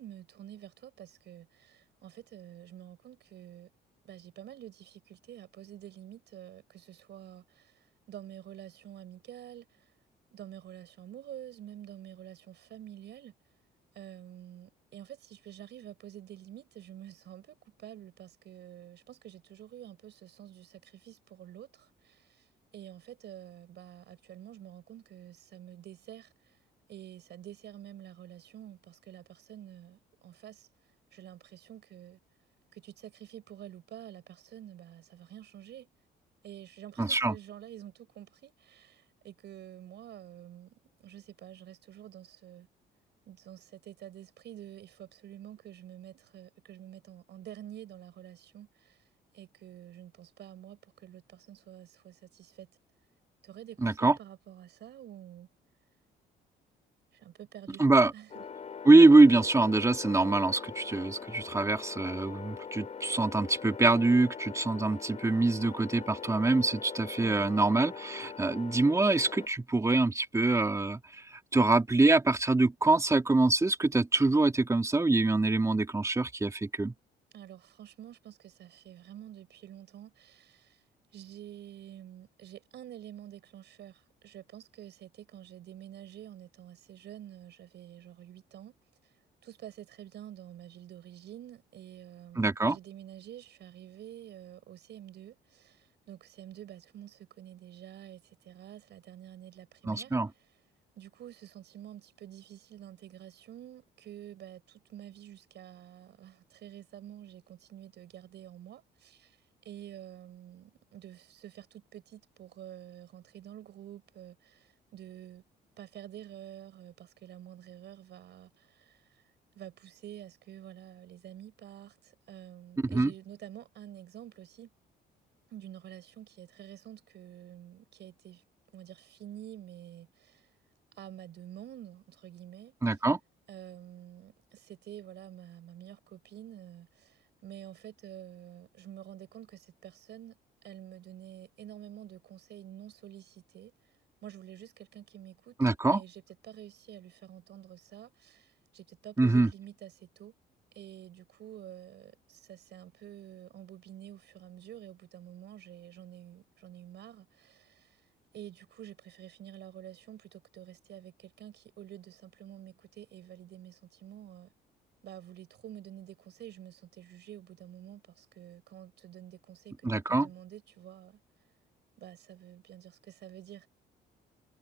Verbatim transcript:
me tourner vers toi parce que, en fait, euh, je me rends compte que bah, j'ai pas mal de difficultés à poser des limites, euh, que ce soit dans mes relations amicales, dans mes relations amoureuses, même dans mes relations familiales. Euh, et en fait, si je- j'arrive à poser des limites, je me sens un peu coupable parce que je pense que j'ai toujours eu un peu ce sens du sacrifice pour l'autre. Et en fait, euh, bah, actuellement, je me rends compte que ça me dessert et ça dessert même la relation parce que la personne euh, en face, j'ai l'impression que, que tu te sacrifies pour elle ou pas, la personne, bah, ça va rien changer. Et j'ai Bien l'impression que sûr. ces gens-là, ils ont tout compris et que moi, euh, je sais pas, je reste toujours dans ce, dans cet état d'esprit de il faut absolument que je me mette, euh, que je me mette en, en dernier dans la relation et que je ne pense pas à moi pour que l'autre personne soit, soit satisfaite. Tu aurais des conseils D'accord. par rapport à ça ou je suis un peu perdue? Bah, oui, oui, bien sûr, hein, déjà, c'est normal, hein, ce que tu te ce que tu traverses, heu, ou que tu te sentes un petit peu perdu, que tu te sentes un petit peu mise de côté par toi-même, c'est tout à fait, heu, normal. Heu, dis-moi, est-ce que tu pourrais un petit peu, heu, te rappeler à partir de quand ça a commencé? Est-ce que tu as toujours été comme ça ou il y a eu un élément déclencheur qui a fait que? Alors franchement, je pense que ça fait vraiment depuis longtemps. J'ai j'ai un élément déclencheur. Je pense que c'était quand j'ai déménagé en étant assez jeune, euh, j'avais genre huit ans. Tout se passait très bien dans ma ville d'origine et euh, quand D'accord, j'ai déménagé, je suis arrivée euh, au C M deux. Donc C M deux, bah, tout le monde se connaît déjà, et cetera. C'est la dernière année de la bien primaire. sûr. Du coup, ce sentiment un petit peu difficile d'intégration que bah, toute ma vie jusqu'à très récemment, j'ai continué de garder en moi et euh, de se faire toute petite pour euh, rentrer dans le groupe, euh, de pas faire d'erreur euh, parce que la moindre erreur va, va pousser à ce que voilà, les amis partent. Euh, et Mmh. j'ai notamment un exemple aussi d'une relation qui est très récente que, qui a été, on va dire, finie, mais à ma demande, entre guillemets. D'accord. Euh, C'était voilà, ma, ma meilleure copine. euh, mais en fait, euh, je me rendais compte que cette personne, elle me donnait énormément de conseils non sollicités. Moi, je voulais juste quelqu'un qui m'écoute D'accord. et j'ai peut-être pas réussi à lui faire entendre ça. J'ai peut-être pas posé de Mmh. limite assez tôt. Et du coup, euh, ça s'est un peu embobiné au fur et à mesure. Et au bout d'un moment, j'ai, j'en ai eu, j'en ai eu marre. Et du coup, j'ai préféré finir la relation plutôt que de rester avec quelqu'un qui, au lieu de simplement m'écouter et valider mes sentiments, euh, bah, voulait trop me donner des conseils. Je me sentais jugée au bout d'un moment parce que quand on te donne des conseils que t'as pas D'accord. demandé, tu vois, euh, bah, ça veut bien dire ce que ça veut dire.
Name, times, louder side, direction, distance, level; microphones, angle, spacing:
voice 1, 0.0-3.7 4.0-10.0 10.3-13.3 13.9-32.2 32.7-35.9 36.4-40.7 41.0-42.7 43.3-52.7 53.4-55.5 57.1-57.8 58.1-58.4 67.2-67.5 77.3-88.8 89.0-100.6 101.0-115.4 115.8-124.7 125.5-128.4 128.7-130.6 130.9-133.1 133.5-150.3 150.7-164.5 165.0-171.5 172.0-173.7, right 11 dB, 65° right, 6.9 m, -49 dB
voice 2, 37.0-37.3 53.8-54.1 57.8-58.1 58.8-76.9 92.4-92.8 99.9-100.3 122.8-123.1 132.8-133.2 145.6-146.0 149.2-149.5 169.8-170.3, right 2 dB, 15° right, 3.4 m, -24 dB
sound 1, 58.3-69.5, left 6 dB, 35° left, 3.0 m, -43 dB
cardioid pair, 110°, 19 cm